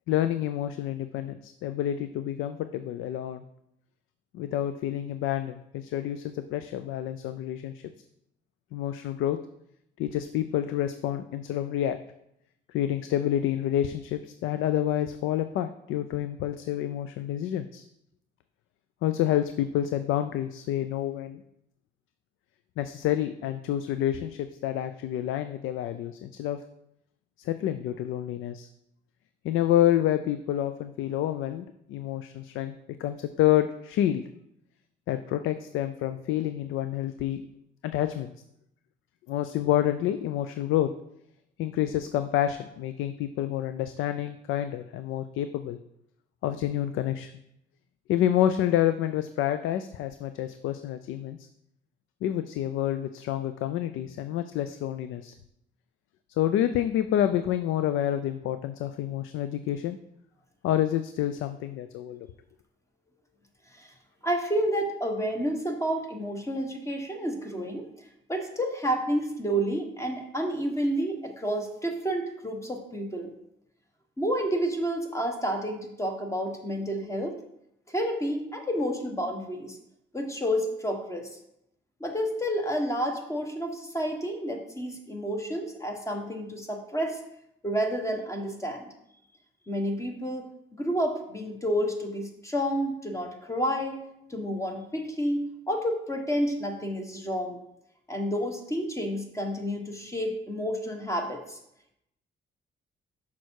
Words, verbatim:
Learning emotional independence, the ability to be comfortable alone without feeling abandoned, which reduces the pressure balance on relationships. Emotional growth teaches people to respond instead of react, creating stability in relationships that otherwise fall apart due to impulsive emotional decisions. Also helps people set boundaries, say no when necessary, and choose relationships that actually align with their values instead of settling due to loneliness. In a world where people often feel overwhelmed, emotional strength becomes a third shield that protects them from falling into unhealthy attachments. Most importantly, emotional growth increases compassion, making people more understanding, kinder, and more capable of genuine connection. If emotional development was prioritized as much as personal achievements, we would see a world with stronger communities and much less loneliness. So, do you think people are becoming more aware of the importance of emotional education, or is it still something that's overlooked? I feel that awareness about emotional education is growing, but still happening slowly and unevenly across different groups of people. More individuals are starting to talk about mental health, therapy, and emotional boundaries, which shows progress. But there's still a large portion of society that sees emotions as something to suppress rather than understand. Many people grew up being told to be strong, to not cry, to move on quickly, or to pretend nothing is wrong. And those teachings continue to shape emotional habits.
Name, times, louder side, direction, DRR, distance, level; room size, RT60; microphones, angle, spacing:
voice 1, 0.1-3.4 4.3-7.9 8.7-9.4 10.0-12.0 12.7-17.9 19.0-21.4 22.8-26.6 27.4-28.7 29.4-34.2 35.1-37.4 37.8-38.3 39.3-40.9 41.6-45.8 46.4-47.3 48.1-51.5 52.2-55.3 56.4-60.0 60.6-62.3, left 12 dB, 90° left, 10 dB, 0.4 m, -28 dB
voice 2, 64.2-73.3 74.2-77.4 77.9-79.8 80.1-81.4 82.0-87.2 87.6-88.9 89.7-94.0 94.3-97.6 98.1-101.6, equal, 15° left, 3 dB, 1.3 m, -30 dB
6.4 x 5.6 x 4.6 m, 0.79 s
cardioid pair, 90°, 20 cm